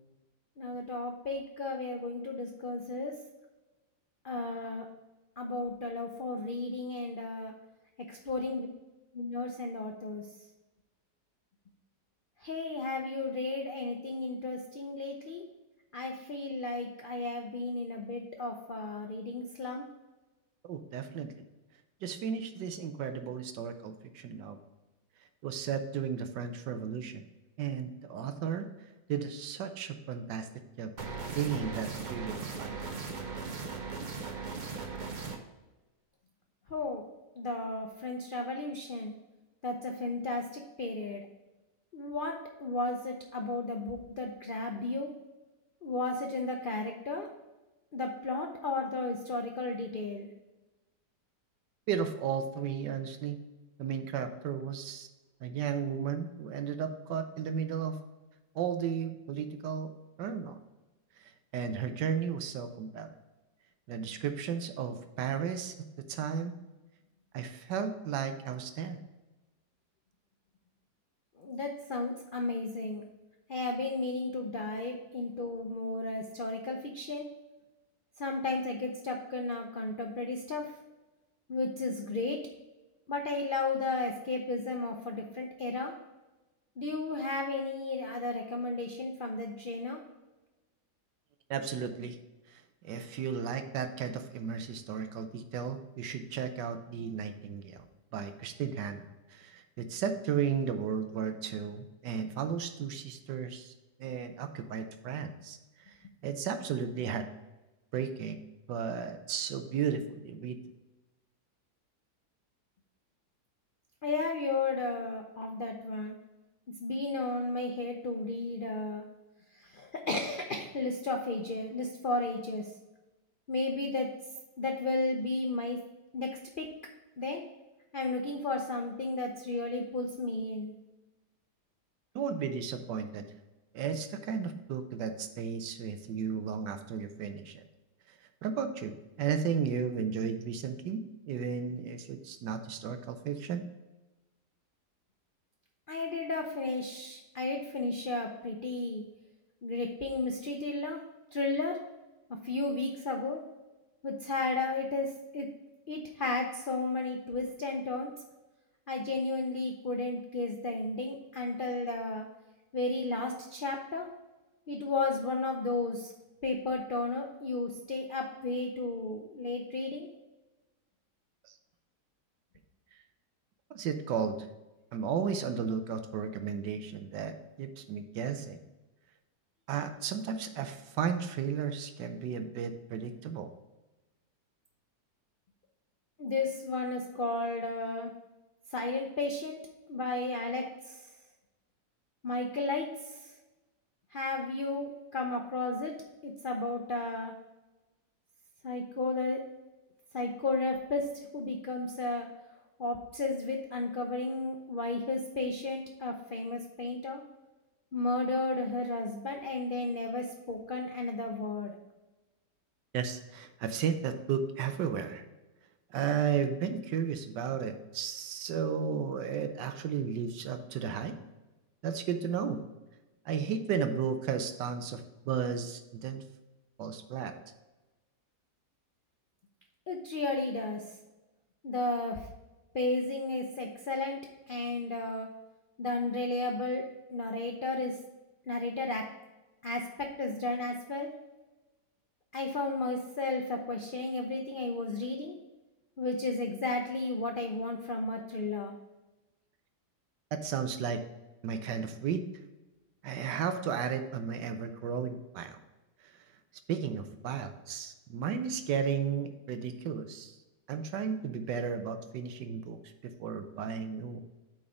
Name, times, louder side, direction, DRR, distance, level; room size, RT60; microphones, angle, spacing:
voice 1, 0.6-3.1 4.2-4.9 5.4-7.5 8.1-8.7 9.1-10.3 12.4-15.4 15.9-19.8 36.7-37.1 37.4-39.1 39.6-41.3 41.9-45.1 45.8-47.3 47.9-50.3 71.4-73.0 73.5-77.3 78.2-80.7 81.5-82.4 83.1-85.9 86.8-90.0 114.0-116.2 116.8-119.0 119.5-122.7 123.5-124.1 124.6-125.8 126.1-126.3 126.6-126.7 127.2-127.4 127.9-130.7 145.9-149.0 149.6-151.0 151.3-151.8 152.4-153.4 154.0-155.5 155.9-158.1 158.9-162.2 162.7-164.1 164.7-166.1 166.4-170.1 186.2-188.1 188.7-189.6 189.9-191.0 192.2-193.3 194.1-195.9 196.2-197.3 198.6-199.4 200.1-201.1 201.3-202.3 202.8-207.2 207.9-211.7 229.9-230.8 231.6-232.3 232.7-234.2 234.5-235.3 235.8-238.0 238.5-239.1 239.6-241.1 242.3-245.4 246.0-248.7, left 2 dB, 55° left, 2 dB, 0.5 m, -33 dB
voice 2, 20.6-21.3 22.0-24.6 25.4-27.3 27.6-28.7 29.1-30.5 30.8-32.8 51.9-53.4 53.8-55.1 55.4-58.0 58.5-59.9 60.2-60.6 61.2-63.1 63.9-65.7 66.1-66.5 67.3-69.0 91.5-92.2 92.5-97.8 98.1-103.7 104.0-105.6 105.9-106.0 106.2-107.3 107.9-108.4 108.7-110.6 132.1-133.2 133.7-137.6 138.4-143.6 173.7-174.5 174.9-178.6 179.7-183.5 212.9-215.2 215.9-221.1 221.8-222.6 223.3-226.2 226.8-227.3 250.3-251.0 251.4-252.2 253.0-255.6 256.7-260.4 260.7-264.2, right 7 dB, 85° right, 8 dB, 1.3 m, -34 dB
sound 1, 31.0-35.4, right 4 dB, 40° right, 0.7 m, -38 dB
8.8 x 4.0 x 5.0 m, 1.1 s
omnidirectional pair, 1.8 m